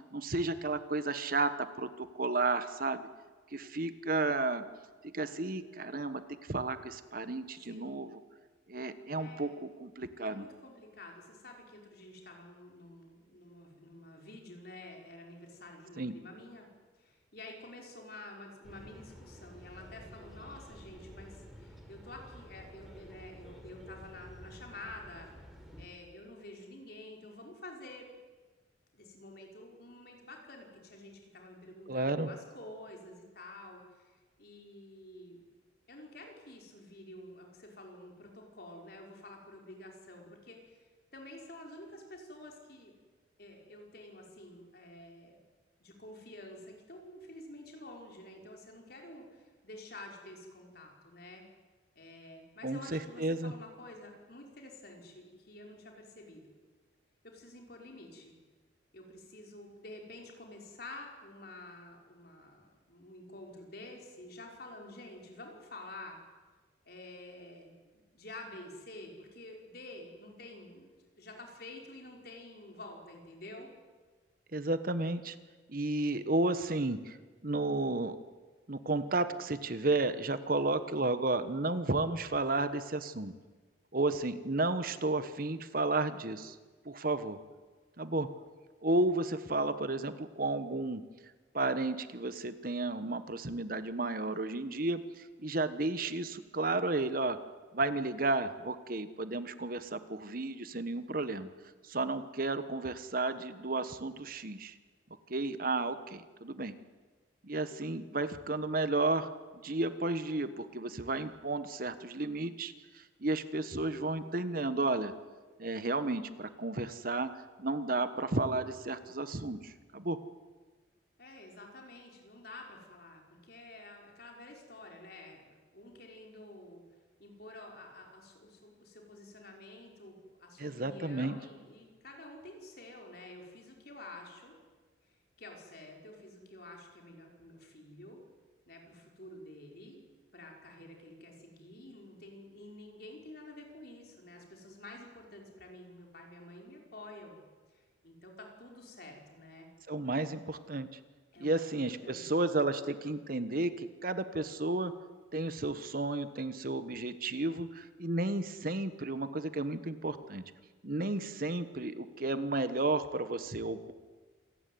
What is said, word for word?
não seja aquela coisa chata, protocolar, sabe? Que fica, fica assim, caramba, ter que falar com esse parente de novo, é, é um pouco complicado. Muito complicado. Você sabe que outro dia a gente estava num, num, numa vídeo, né? Era aniversário de uma prima minha, e aí começou uma, uma, uma mini discussão, e ela até falou, nossa gente, mas eu tô aqui, é, eu, né, eu, eu tava na, na chamada, é, eu não vejo ninguém, então vamos fazer desse momento um momento bacana, porque tinha gente que tava me perguntando claro. algumas coisas e tal, e eu não quero que isso vire, um, é o que você falou, um protocolo, né, eu vou falar por obrigação, porque também são as únicas pessoas que é, eu tenho, assim, é, de confiança, que estão infelizmente longe, né, então assim, eu não quero deixar de ter esse contato, né, é, mas Com eu certeza. acho que você falou uma coisa muito interessante, que eu não tinha percebido, eu preciso impor limite. Eu preciso, de repente, começar uma, uma, um encontro desse já falando, gente, vamos falar é, de A, B e C, porque D não tem, já tá feito e não tem volta, entendeu? Exatamente. E, ou assim, no, no contato que você tiver, já coloque logo, ó, não vamos falar desse assunto. Ou assim, não estou a fim de falar disso, por favor. Acabou. Ou você fala, por exemplo, com algum parente que você tenha uma proximidade maior hoje em dia e já deixe isso claro a ele, ó, vai me ligar? Ok, podemos conversar por vídeo sem nenhum problema, só não quero conversar de, do assunto X, ok? Ah, ok, tudo bem. E assim vai ficando melhor dia após dia, porque você vai impondo certos limites e as pessoas vão entendendo, olha, É, realmente, para conversar, não dá para falar de certos assuntos. Acabou. É, exatamente, não dá para falar, porque é aquela velha história, né? Um querendo impor a, a, a, o, o seu posicionamento, a sua Exatamente. opinião, e cada um tem o seu, né? Eu fiz o que eu acho que é o certo, eu fiz o que eu acho que é melhor para o meu filho, né? Para o futuro dele, para a carreira que ele quer seguir, não tem, e ninguém tem nada a ver com isso, né? As pessoas mais importantes para mim, meu pai e minha mãe, me apoiam. Então tá tudo certo, né? Isso é o mais importante. É o E mais assim, as importante. pessoas elas têm que entender que cada pessoa tem o seu sonho, tem o seu objetivo e nem sempre, uma coisa que é muito importante, nem sempre o que é melhor para você ou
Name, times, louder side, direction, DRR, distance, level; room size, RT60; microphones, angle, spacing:
voice 1, 0.0-3.1 3.5-4.6 5.0-8.2 8.7-10.4 16.0-16.1 31.9-32.3 52.6-53.5 74.5-75.4 75.7-77.2 77.4-78.2 78.7-83.3 83.9-86.5 86.8-87.4 88.0-88.3 88.8-91.0 91.5-97.4 97.7-101.5 101.9-104.7 105.3-106.7 107.4-109.3 109.6-115.1 115.6-120.2 130.6-131.4 149.9-151.0 151.4-154.9 155.3-160.4 160.8-163.9, right 2 dB, 50° right, 12 dB, 1.2 m, -33 dB
voice 2, 7.7-8.1 9.1-9.6 10.2-16.7 16.9-25.3 25.8-28.1 28.9-35.4 35.9-42.9 43.4-45.4 45.8-51.4 52.0-56.5 57.2-58.3 58.9-66.2 66.9-73.7 121.2-126.8 127.2-134.6 135.0-138.2 138.7-140.0 140.3-147.4 147.7-149.7 151.3-152.4, left 1 dB, 55° left, 1 dB, 5.3 m, -50 dB
sound 1, 18.6-25.9, equal, ahead, 3.8 m, -51 dB
27.0 x 18.5 x 9.4 m, 1.3 s
head